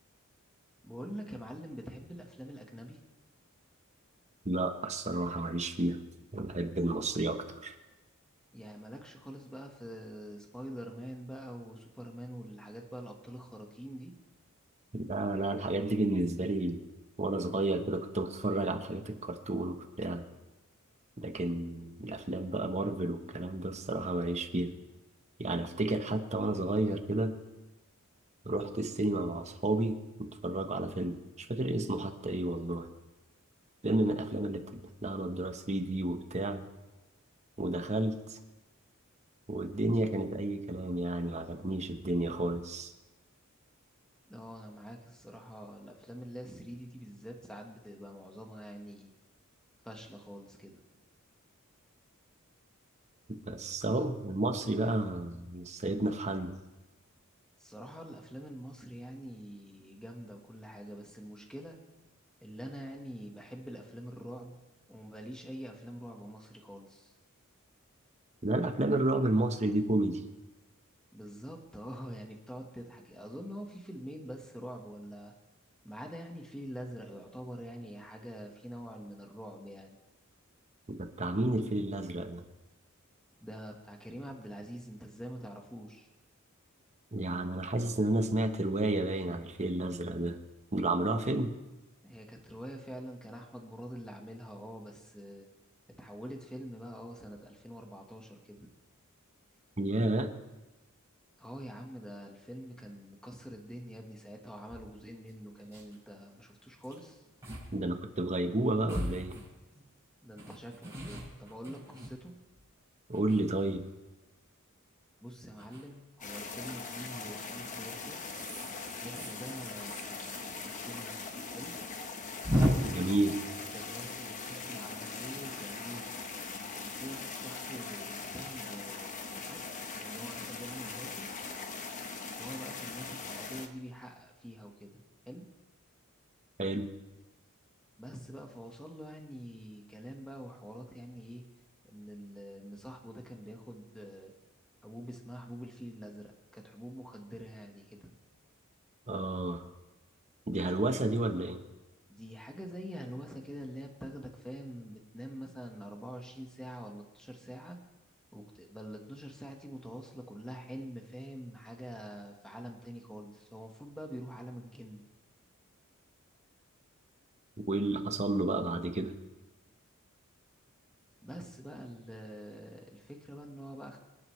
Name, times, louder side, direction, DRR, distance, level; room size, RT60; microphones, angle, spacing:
voice 1, 0.8-3.0 8.5-14.1 44.3-49.1 49.8-50.8 57.6-61.8 62.4-64.6 64.9-67.1 71.1-75.3 75.8-80.0 83.4-86.1 92.0-95.5 95.9-98.7 101.4-107.2 110.2-112.3 115.2-118.2 119.0-121.7 123.7-126.0 126.7-129.6 130.0-131.3 132.3-135.4 138.0-141.5 141.9-144.3 144.8-148.1 152.1-157.8 158.3-165.0 171.2-174.0, equal, 5° left, 1 dB, 1.4 m, -45 dB
voice 2, 4.4-6.0 6.3-7.7 14.9-16.8 17.2-20.2 21.2-24.7 25.4-27.3 28.4-32.9 33.8-36.6 37.6-38.4 39.5-42.9 53.3-56.5 68.4-70.2 81.0-82.4 87.1-90.4 90.7-91.5 99.8-100.3 107.7-109.4 113.1-113.8 122.8-123.4 136.6-136.9 149.1-149.6 150.5-151.6 167.7-169.1, right 2 dB, 30° right, 6 dB, 1.1 m, -31 dB
sound 1, 104.7-104.8 105.3-105.4 105.6-105.9 106.8-107.0 107.4-107.7 108.0-108.1 108.9-109.8 110.4-112.6 113.1-113.9 115.6-115.8 117.1-117.5 118.2-121.0 121.3-121.4 121.7-121.8 122.4-122.7, equal, 15° right, 6.1 m, -36 dB
sound 2, 116.2-133.7, left 4 dB, 35° left, 1.0 m, -41 dB
26.0 x 11.0 x 3.2 m, 1.1 s
head